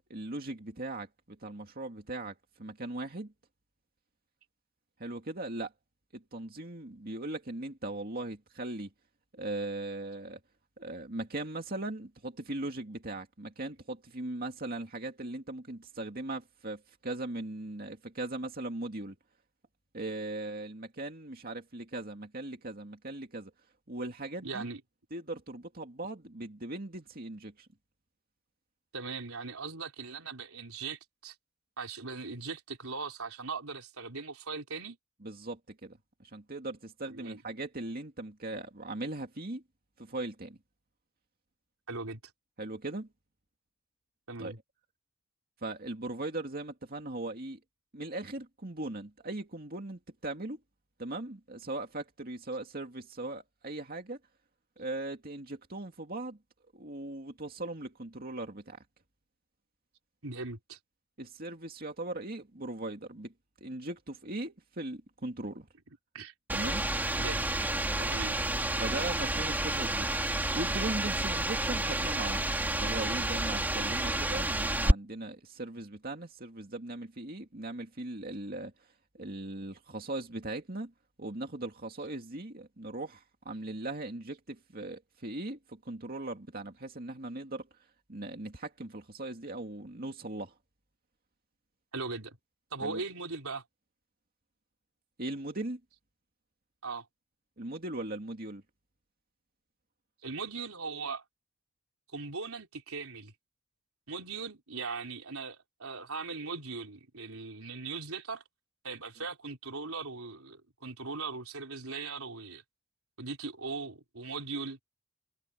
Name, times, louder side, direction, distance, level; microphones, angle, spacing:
voice 1, 0.1-3.3 5.0-5.7 6.1-8.9 9.3-10.4 10.8-19.1 19.9-23.5 23.9-24.7 25.1-27.7 35.2-36.0 36.2-39.6 40.0-40.6 42.6-43.1 44.4-44.5 45.6-47.6 47.9-50.6 51.0-54.2 54.8-56.4 56.7-58.8 61.2-63.3 63.6-65.7 66.5-66.9 68.0-68.1 68.8-70.1 70.5-78.7 79.1-80.9 81.2-87.7 88.1-90.5 92.8-93.0 95.2-95.8 97.6-98.6, right 2 dB, 45° right, 2.3 m, -39 dB
voice 2, 24.4-24.8 28.9-31.4 31.8-35.0 37.1-37.4 41.9-42.2 44.3-44.6 60.2-60.8 66.1-66.3 67.2-67.5 68.1-68.4 91.9-92.4 92.7-93.6 96.8-97.1 100.2-101.2 102.1-103.3 104.1-108.4 108.8-112.6 113.2-114.8, right 4 dB, 80° right, 3.8 m, -39 dB
sound 1, 66.5-74.9, right 1 dB, 10° right, 3.0 m, -30 dB
head